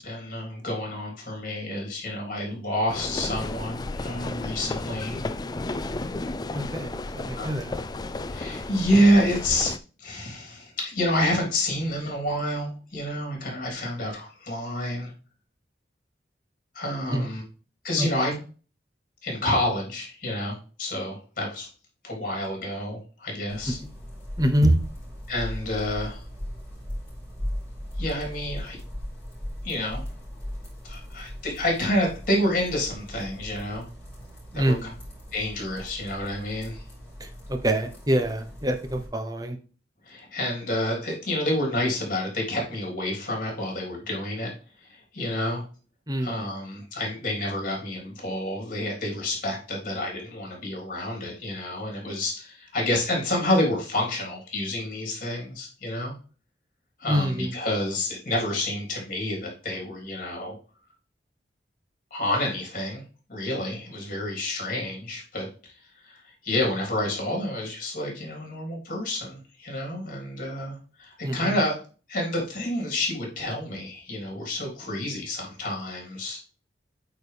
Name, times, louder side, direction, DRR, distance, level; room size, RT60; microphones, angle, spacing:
voice 1, 0.0-5.2 7.4-7.5 8.3-9.7 10.0-15.1 16.7-17.4 17.8-18.3 19.2-21.7 22.0-23.8 25.3-26.2 28.0-28.8 29.6-30.0 30.8-33.9 34.5-34.9 35.3-36.8 40.0-44.5 44.8-45.6 46.2-56.1 57.0-60.5 62.1-63.0 63.3-71.8 72.1-76.4, left 1 dB, 50° left, -1 dB, 3.4 m, -28 dB
Slow Moving Steam Train, 2.9-9.8, left 2 dB, 25° left, 0.4 m, -33 dB
voice 2, 6.5-7.8 17.1-17.3 18.0-18.1 24.4-24.8 34.5-34.9 37.2-39.6 46.1-46.5 57.1-57.6 71.2-71.5, right 1 dB, 20° right, 7 dB, 0.9 m, -25 dB
sound 1, 23.5-39.1, equal, 5° left, 3.9 m, -38 dB
8.6 x 4.6 x 3.4 m, 0.37 s
head